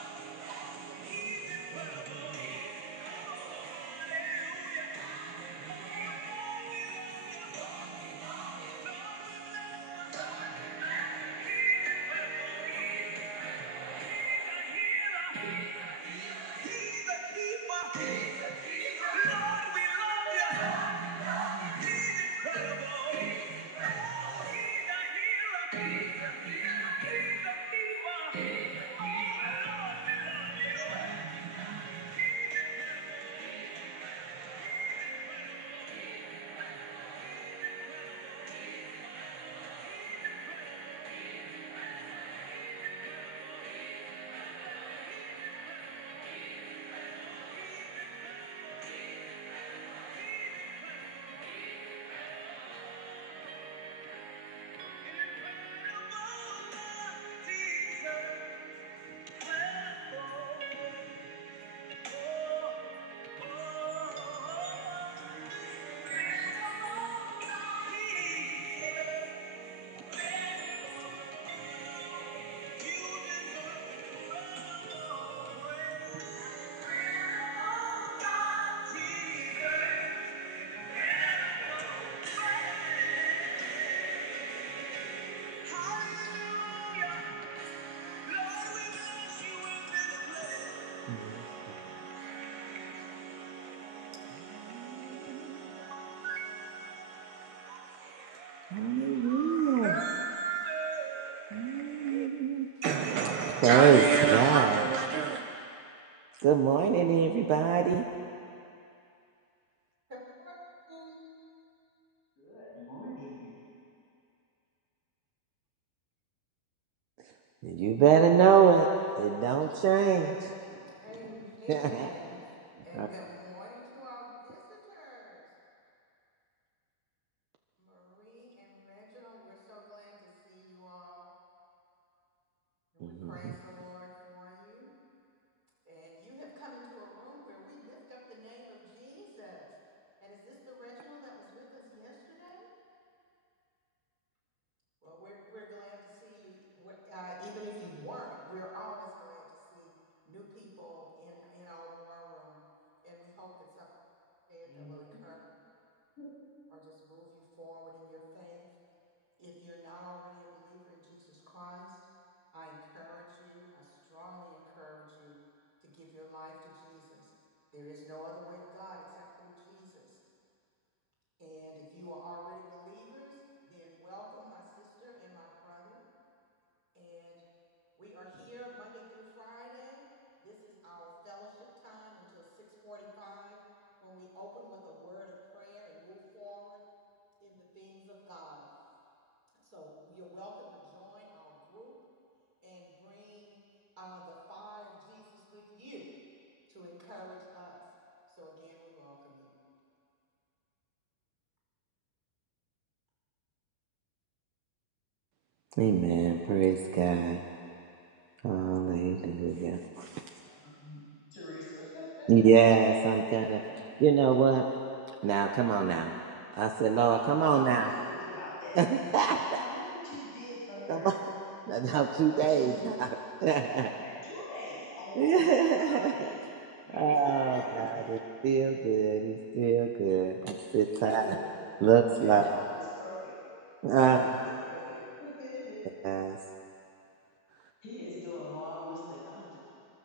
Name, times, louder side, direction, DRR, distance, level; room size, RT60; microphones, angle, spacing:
voice 1, 0.0-105.5 106.4-108.1 117.2-117.3 117.6-118.9 119.2-120.9 121.7-122.1 122.9-123.1 133.0-133.6 205.7-207.4 208.4-210.2 212.3-214.7 215.2-216.1 216.5-217.9 218.8-219.6 220.9-221.2 221.7-223.1 223.4-223.9 225.1-226.3 226.9-231.4 231.8-232.6 233.8-234.4 236.0-236.4, right 7 dB, 70° right, 4 dB, 2.7 m, -31 dB
voice 2, 110.9-111.2 121.0-122.4 122.8-125.5 127.8-131.3 132.9-134.9 135.8-139.8 140.2-142.7 145.0-149.9 150.2-152.6 153.0-153.8 154.5-155.4 156.7-158.6 159.4-162.0 162.5-165.3 165.8-167.3 167.7-170.2 171.4-176.0 176.9-177.5 178.0-180.0 180.4-183.6 184.0-186.8 187.4-188.7 189.5-191.9 192.6-193.6 194.0-196.1 196.7-197.8 198.3-199.5, equal, 20° right, -4 dB, 5.0 m, -50 dB
voice 3, 112.4-113.5 154.6-155.0 156.2-156.3 210.6-211.0 211.3-212.3 216.9-218.8 219.1-221.1 221.8-222.0 222.2-222.9 224.0-226.3 226.9-228.3 230.9-231.5 232.2-232.7 233.0-233.3 233.9-234.3 234.6-235.8 237.8-239.6, left 1 dB, 60° left, -6 dB, 9.6 m, -42 dB
27.5 x 24.5 x 7.6 m, 2.6 s
omnidirectional pair, 5.7 m